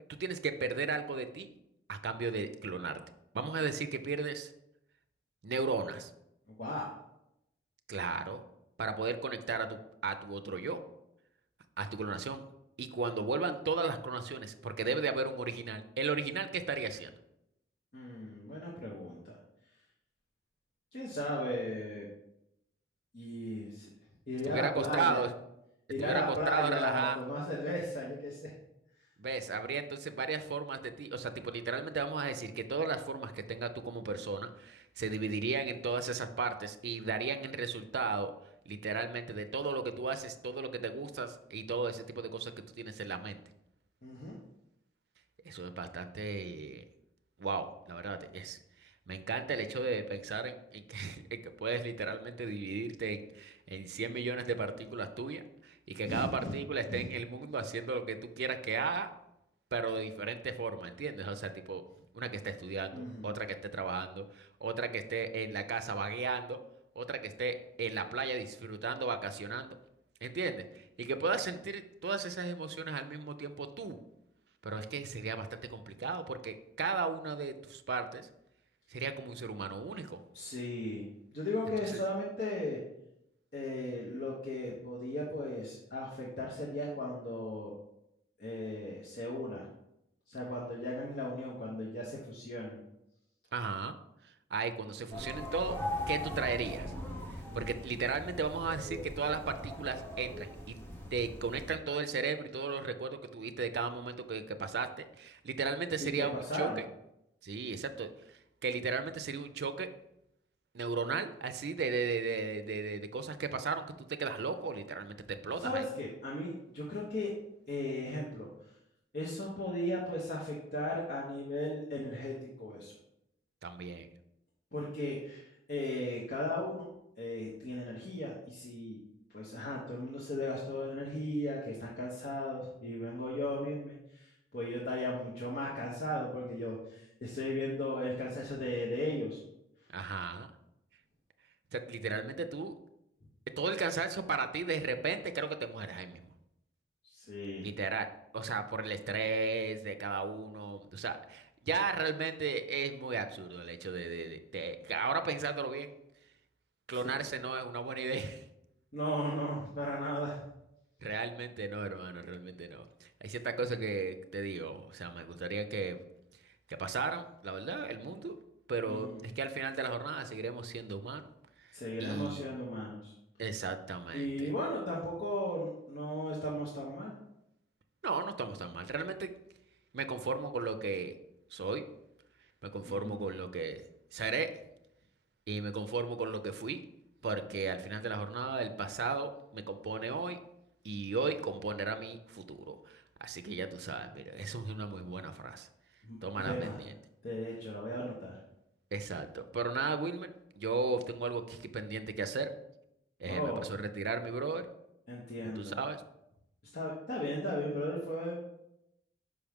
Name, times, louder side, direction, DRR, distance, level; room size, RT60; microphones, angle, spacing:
voice 1, 0.1-1.5 1.9-3.0 3.3-4.5 5.4-6.1 7.9-8.4 8.8-10.8 11.8-12.4 12.8-17.1 24.5-25.3 26.0-27.2 29.2-38.3 38.7-43.4 45.4-46.8 47.4-59.1 59.7-61.8 62.1-66.6 67.0-69.8 70.2-74.0 74.6-78.3 78.9-80.2 81.9-82.0 93.5-93.9 94.5-95.8 96.1-96.9 97.5-100.8 101.1-106.8 107.4-108.1 108.6-109.9 110.7-115.2 115.4-115.9 123.6-124.1 139.9-140.5 141.7-142.7 143.6-146.2 147.6-148.1 148.3-155.9 156.9-158.4 161.0-166.0 166.7-168.4 168.7-171.3 172.0-172.5 173.4-174.5 178.0-179.3 179.9-181.1 181.5-181.8 182.6-183.8 184.1-184.5 185.5-186.8 187.2-190.4 190.8-195.7 196.2-196.9 198.9-200.3 200.6-202.5 203.2-204.6 205.6-206.0, right 4 dB, 70° right, 11 dB, 0.4 m, -35 dB
voice 2, 17.9-19.3 20.9-22.1 23.1-23.9 24.3-25.2 25.9-28.5 44.0-44.4 56.0-56.5 56.9-57.0 62.9-63.3 80.3-81.1 81.3-82.8 83.5-87.7 88.4-89.7 90.3-92.8 97.5-97.7 106.0-106.8 115.5-117.3 117.7-118.5 119.1-122.9 124.7-125.4 125.7-126.9 127.2-129.0 129.3-139.4 147.0-147.7 158.9-160.4 168.9-169.2 171.7-173.1 174.1-177.1 182.9-183.2 196.0-196.8 197.2-198.3 203.2-203.6 205.1-205.8 206.7-208.4, left 1 dB, 55° left, -4 dB, 1.0 m, -36 dB
sound 1, 95.1-101.8, left 1 dB, 10° left, 0.9 m, -41 dB
6.0 x 5.2 x 3.5 m, 0.81 s
head